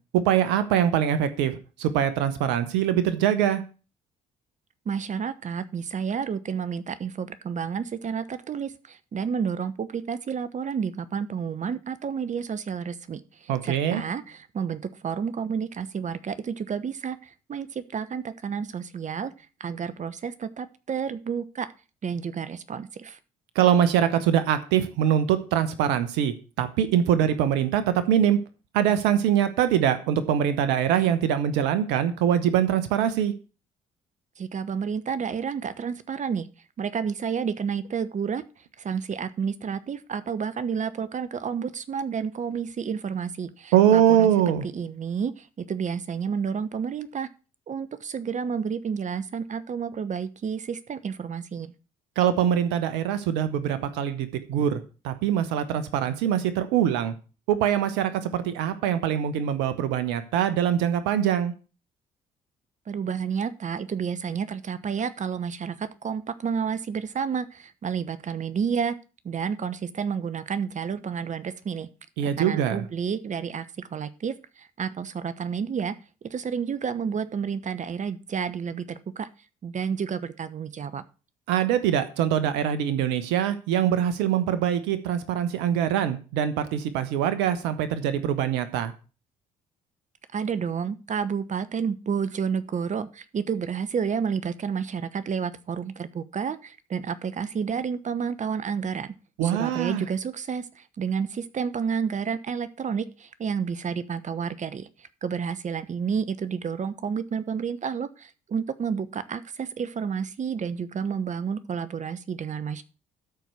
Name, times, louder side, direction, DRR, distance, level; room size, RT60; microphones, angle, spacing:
voice 1, 0.1-3.6 13.5-14.0 23.5-28.4 28.7-33.3 43.7-44.6 52.2-57.1 57.5-61.5 72.2-72.8 81.5-88.9 99.4-100.0, right 9 dB, 75° right, 11 dB, 1.2 m, -23 dB
voice 2, 4.8-19.3 19.6-21.7 22.0-23.2 34.4-36.5 36.8-38.4 38.8-47.3 47.7-51.7 62.9-69.0 69.2-71.9 72.4-75.9 76.2-79.3 79.6-81.0 90.3-99.1 99.4-112.8, right 6 dB, 45° right, 14 dB, 1.0 m, -30 dB
13.0 x 4.6 x 6.8 m, 0.34 s
hypercardioid pair, 55°, 18 cm